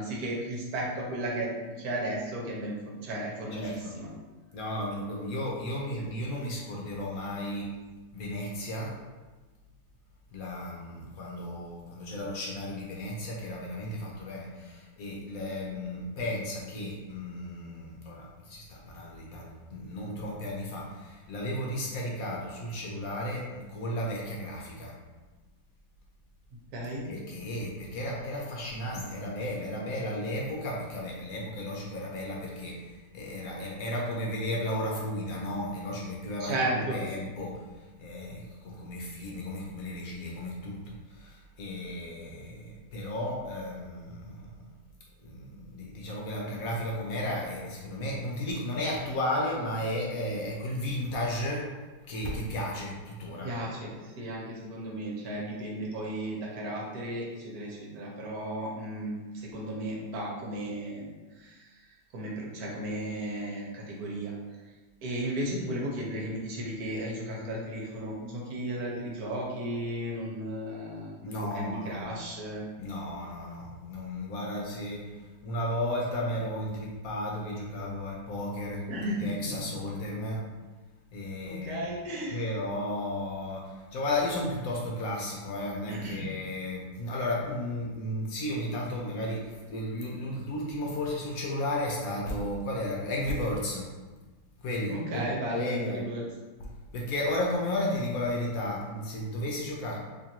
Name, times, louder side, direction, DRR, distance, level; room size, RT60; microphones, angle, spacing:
voice 1, 0.0-1.5 1.8-4.1 26.7-27.1 36.4-37.0 53.4-61.1 61.4-61.7 62.1-64.3 65.0-71.2 71.5-72.6 78.9-79.6 81.4-82.5 85.9-86.3 94.9-96.3, right 1 dB, 65° right, -3 dB, 1.2 m, -34 dB
voice 2, 3.5-3.9 4.5-7.7 8.1-8.9 10.3-24.9 27.0-32.8 33.1-37.6 38.0-44.5 45.2-51.6 52.1-53.5 71.2-72.1 72.8-75.0 75.4-80.4 81.1-81.9 82.3-93.9 94.6-96.0 96.9-100.0, left 1 dB, 65° left, -2 dB, 1.0 m, -34 dB
3.0 x 2.5 x 4.3 m, 1.3 s
omnidirectional pair, 1.8 m